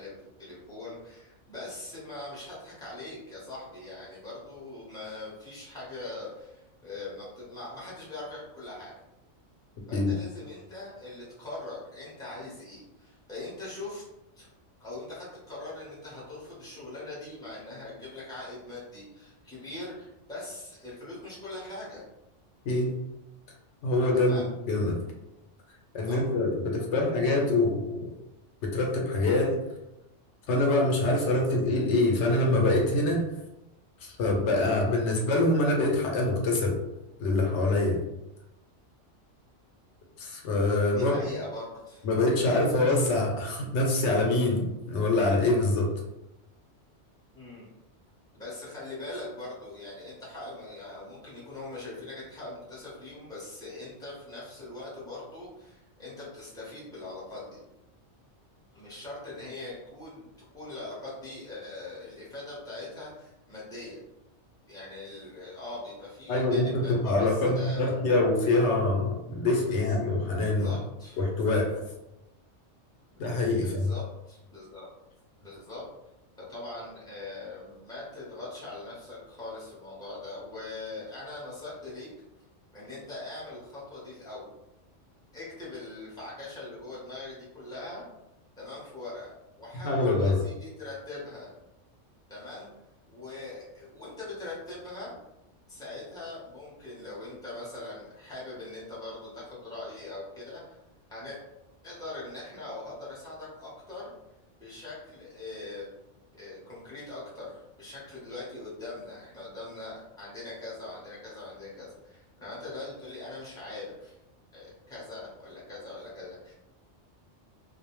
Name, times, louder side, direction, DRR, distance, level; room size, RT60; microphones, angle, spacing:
voice 1, 0.0-8.9 9.9-14.0 14.4-14.5 14.8-22.0 24.1-24.5 26.1-26.4 40.9-42.1 47.3-47.7 48.3-57.6 58.7-64.0 64.7-67.9 69.7-69.9 70.6-71.2 73.1-73.2 73.6-74.9 75.4-75.8 76.4-82.1 82.7-84.5 85.3-88.0 88.6-89.3 89.6-91.5 92.3-92.7 93.1-95.1 95.7-100.8 101.1-101.4 101.8-104.1 104.6-105.9 106.3-114.2 114.5-116.5, left 2 dB, 5° left, -7 dB, 0.8 m, -41 dB
voice 2, 23.8-25.0 25.9-28.1 28.6-29.6 30.5-33.3 34.0-36.8 37.2-38.0 40.2-41.2 42.0-46.0 66.3-70.8 71.2-71.8 73.2-73.9 89.8-90.4, left 2 dB, 80° left, 0 dB, 0.9 m, -25 dB
2.4 x 2.1 x 3.0 m, 0.91 s
omnidirectional pair, 1.2 m